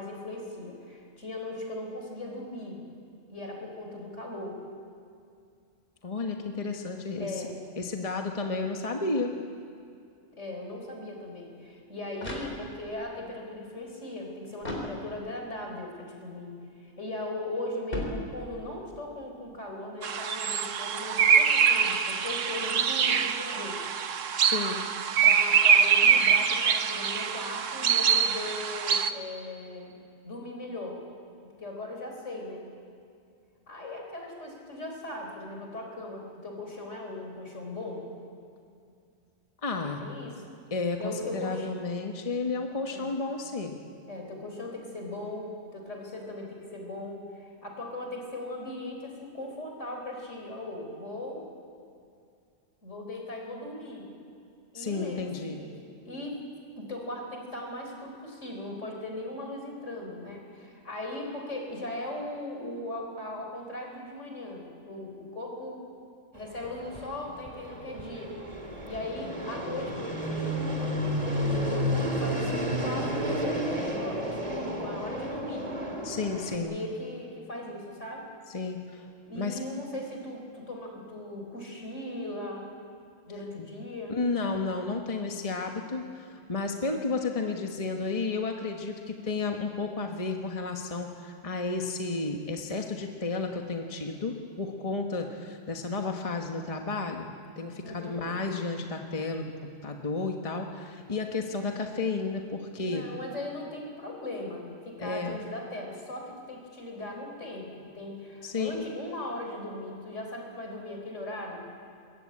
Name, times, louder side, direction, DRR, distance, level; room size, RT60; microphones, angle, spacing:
voice 1, 0.0-2.8 3.3-4.6 7.2-7.6 10.4-16.5 16.8-23.8 25.2-30.0 30.2-31.0 31.6-32.6 33.7-38.0 40.0-40.4 41.0-41.7 42.9-43.1 44.1-51.4 52.8-54.1 54.7-55.7 56.0-56.4 56.8-65.8 66.3-68.4 68.9-75.7 76.6-78.3 79.2-82.7 83.3-84.2 97.8-98.2 102.8-111.7, left 1 dB, 70° left, 1 dB, 4.8 m, -38 dB
voice 2, 6.0-9.4 24.4-24.9 39.6-40.0 40.7-43.8 54.7-55.6 76.0-76.8 78.5-79.1 79.3-79.6 83.6-83.7 84.1-99.5 99.8-103.0 105.0-105.4 108.4-108.8, left 3 dB, 30° left, 3 dB, 1.5 m, -32 dB
sound 1, 11.7-13.0 14.6-15.5 17.9-18.8, left 1 dB, 45° left, 4.3 m, -38 dB
sound 2, 20.0-29.1, right 7 dB, 75° right, 1.3 m, -24 dB
Fixed-wing aircraft airplane, 66.3-76.6, equal, 30° right, 2.6 m, -32 dB
23.0 x 21.5 x 8.8 m, 2.4 s
omnidirectional pair, 1.3 m